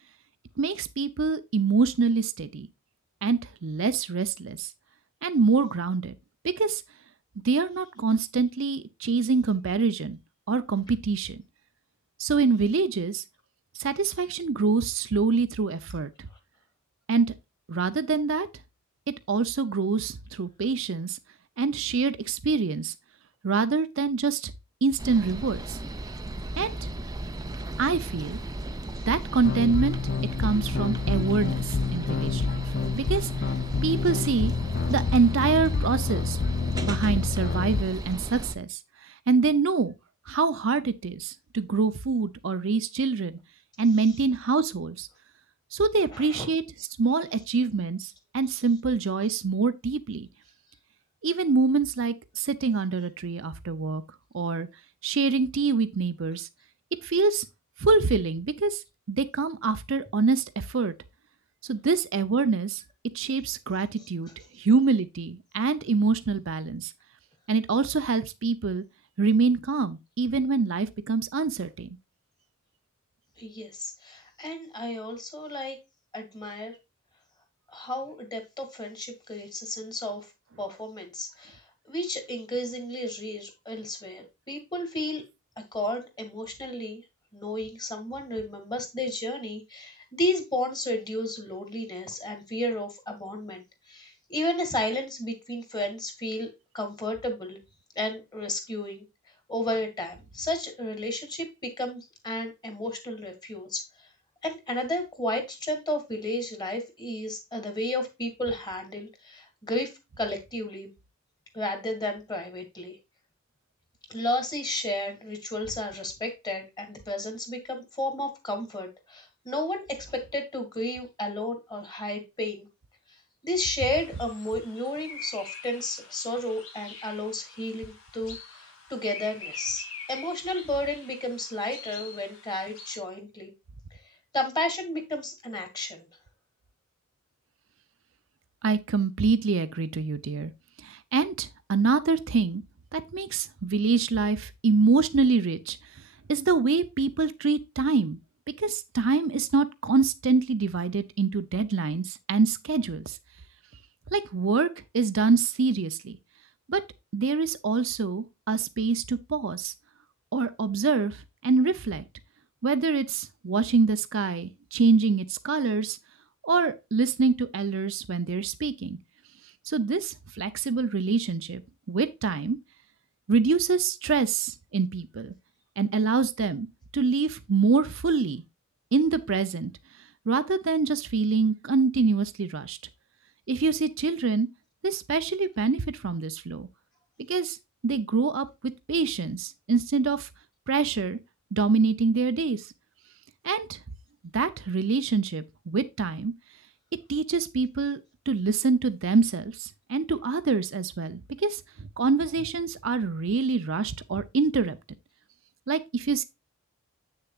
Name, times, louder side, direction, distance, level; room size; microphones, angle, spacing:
voice 1, 0.6-2.7 3.2-4.7 5.2-6.1 6.4-6.8 7.4-10.2 10.5-11.4 12.2-13.2 13.8-16.3 17.1-17.3 17.7-18.5 19.3-21.2 21.6-22.9 23.4-24.5 24.8-25.8 26.6-26.9 27.8-28.4 29.1-30.0 30.4-32.6 32.9-33.3 33.8-34.5 34.9-36.4 36.8-39.9 40.3-43.4 43.8-45.1 45.7-46.6 47.0-50.3 51.2-54.0 54.3-54.7 55.0-56.5 57.0-57.5 57.8-58.8 59.1-60.9 61.7-62.8 63.1-64.3 64.6-66.9 67.5-68.8 69.2-72.0 138.6-140.5 140.8-142.6 142.9-145.8 146.3-148.2 148.6-153.2 154.1-156.2 156.7-156.8 157.1-159.7 160.3-162.0 162.6-166.0 166.4-169.0 169.7-171.6 171.9-172.6 173.3-175.3 175.8-176.7 176.9-178.4 178.9-179.7 180.3-182.8 183.5-184.5 184.8-186.7 187.3-187.6 187.8-190.3 190.7-191.2 191.5-192.7 193.4-193.8 194.3-196.3 197.1-198.0 198.3-204.8 205.7-206.2, right 4 dB, 65° right, 0.6 m, -25 dB
sound 1, 25.0-38.5, right 1 dB, 20° right, 0.5 m, -35 dB
sound 2, 29.4-37.8, left 5 dB, 50° left, 0.4 m, -28 dB
voice 2, 46.1-46.5 73.4-75.8 76.1-76.8 77.7-80.3 80.6-85.2 85.7-87.0 87.3-93.6 93.9-96.5 96.7-97.6 98.0-99.0 99.5-103.8 104.4-109.9 110.2-110.9 111.5-113.0 114.1-122.7 123.4-133.5 133.9-134.0 134.3-136.1, left 1 dB, 20° left, 2.2 m, -32 dB
sound 3, 123.9-133.0, left 6 dB, 85° left, 2.5 m, -44 dB
8.1 x 6.7 x 2.4 m
head